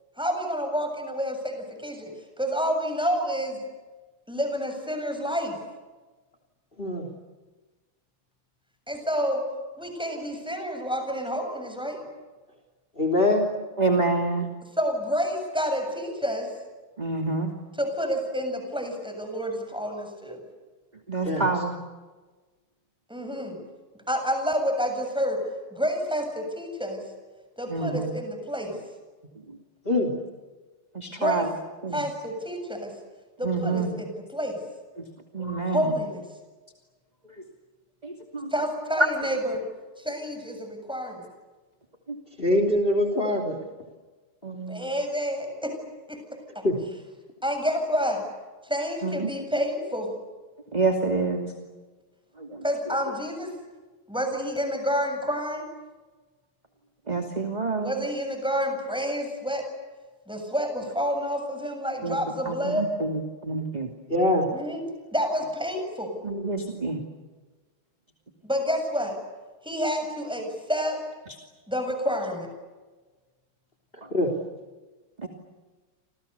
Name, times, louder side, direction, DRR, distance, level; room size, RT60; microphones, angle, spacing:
voice 1, 0.2-2.1 2.4-3.6 4.3-5.6 8.9-9.4 9.8-12.0 14.8-16.5 17.7-20.4 23.1-23.6 24.1-25.4 25.7-27.0 27.6-28.8 31.2-31.5 31.9-32.9 33.4-34.6 35.7-36.2 38.5-39.6 40.0-41.3 44.7-45.7 46.1-46.2 46.6-46.7 47.4-48.3 48.6-50.1 52.6-53.5 54.1-55.6 57.8-59.6 60.3-62.9 64.5-64.8 65.1-66.1 68.4-69.1 69.6-71.0 71.7-72.5, equal, ahead, 4 dB, 7.4 m, -29 dB
voice 2, 13.0-13.5 21.2-21.5 29.8-30.1 42.4-43.6 46.6-46.8 64.1-64.5 74.1-74.3, left 1 dB, 25° left, 4 dB, 3.6 m, -23 dB
voice 3, 13.8-14.5 17.0-17.5 21.1-21.7 27.7-28.1 30.9-31.5 31.8-32.0 33.4-33.9 35.3-35.8 38.0-38.5 44.4-44.9 49.0-49.3 50.7-51.5 57.1-57.9 62.0-62.2 62.5-63.9 66.2-67.0 75.2-75.3, right 3 dB, 20° right, 3 dB, 2.7 m, -27 dB
30.0 x 27.5 x 7.0 m, 1.3 s
omnidirectional pair, 2.3 m